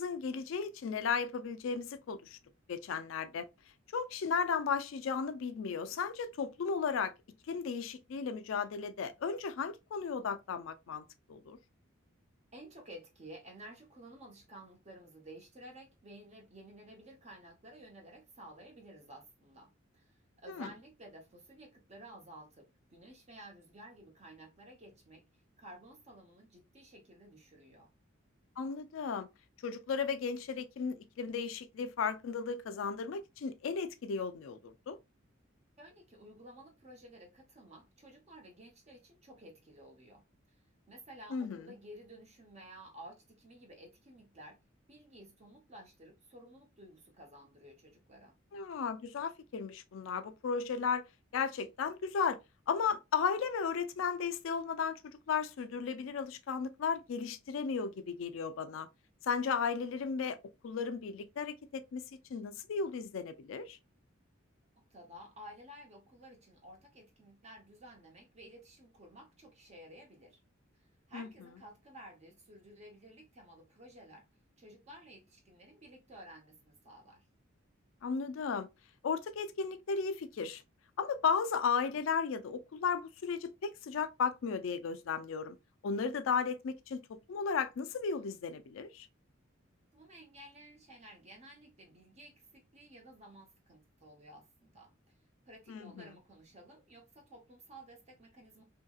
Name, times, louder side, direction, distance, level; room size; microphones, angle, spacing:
voice 1, 0.0-2.4 2.7-3.5 3.9-7.1 7.5-11.6 20.5-20.7 28.6-29.3 29.6-35.0 41.3-41.6 48.5-51.1 51.3-52.4 52.7-55.0 55.3-58.9 59.2-60.4 60.6-62.0 62.3-63.8 71.1-71.3 78.0-78.7 79.0-80.6 81.0-85.6 85.8-89.1 95.7-96.0, left 5 dB, 75° left, 0.4 m, -35 dB
voice 2, 12.5-25.2 25.6-27.9 35.8-44.6 44.9-48.3 64.9-70.4 70.8-74.3 74.6-77.2 89.9-95.1 95.4-98.6, right 1 dB, 35° right, 0.7 m, -54 dB
2.8 x 2.7 x 2.3 m
head